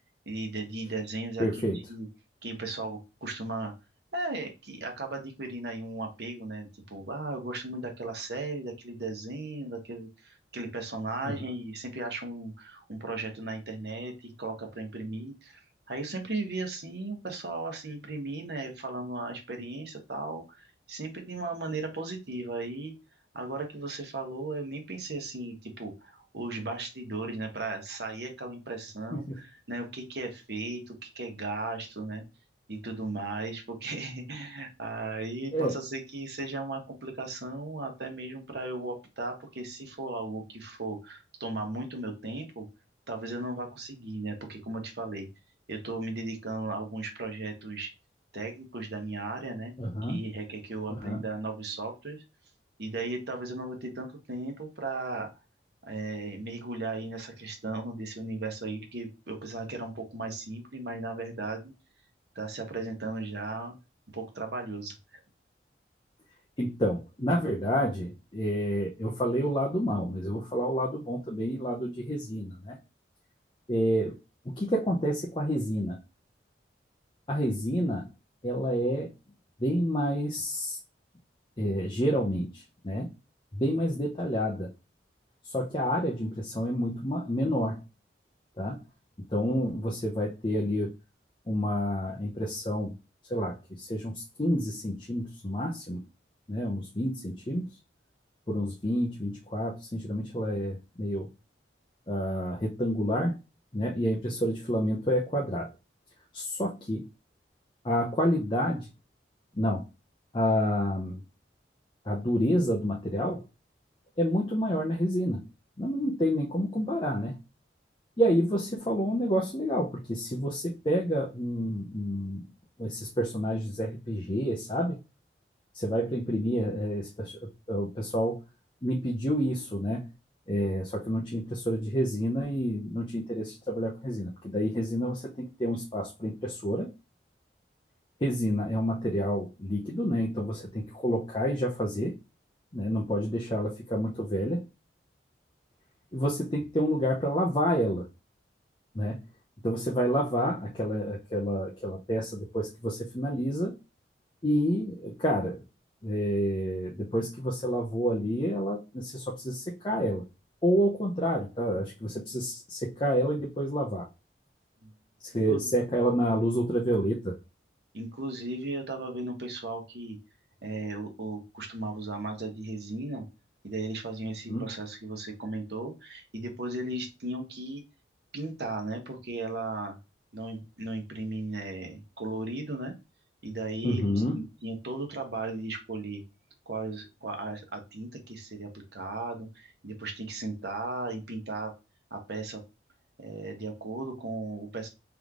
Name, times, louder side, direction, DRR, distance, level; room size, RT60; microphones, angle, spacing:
voice 1, 0.3-2.1 2.4-3.7 4.1-22.9 23.3-32.2 32.7-42.7 43.1-45.3 45.7-47.9 48.3-49.7 50.0-52.2 52.8-55.3 55.9-61.7 62.3-63.7 64.1-65.2 164.8-164.9 165.5-165.7 167.9-170.2 170.6-173.2 173.6-177.8 178.3-180.0 180.3-182.9 183.4-186.2 186.7-191.7 192.1-192.6 193.2-194.9, right 2 dB, 65° right, 4 dB, 1.0 m, -36 dB
voice 2, 1.4-1.8 11.2-11.3 29.1-29.4 35.5-35.7 49.8-50.2 51.0-51.2 66.6-72.8 73.7-74.1 74.4-76.0 77.3-78.1 78.4-79.1 79.6-80.8 81.6-83.1 83.5-84.7 85.5-87.8 88.6-88.8 89.3-90.9 91.5-92.9 93.3-96.0 96.5-97.7 98.5-101.3 102.1-103.4 103.7-105.7 106.3-107.0 107.8-108.9 109.5-109.8 110.3-111.2 112.0-113.4 114.2-115.5 115.8-117.4 118.2-122.5 122.8-125.0 125.7-128.4 128.8-130.1 130.5-136.9 138.2-142.1 142.7-144.6 146.1-148.0 148.9-149.2 149.6-153.7 154.4-155.6 156.0-160.2 160.6-164.1 165.2-167.4 174.5-174.6 183.8-184.4, equal, 25° left, -2 dB, 0.7 m, -29 dB
3.5 x 3.2 x 3.6 m, 0.27 s
head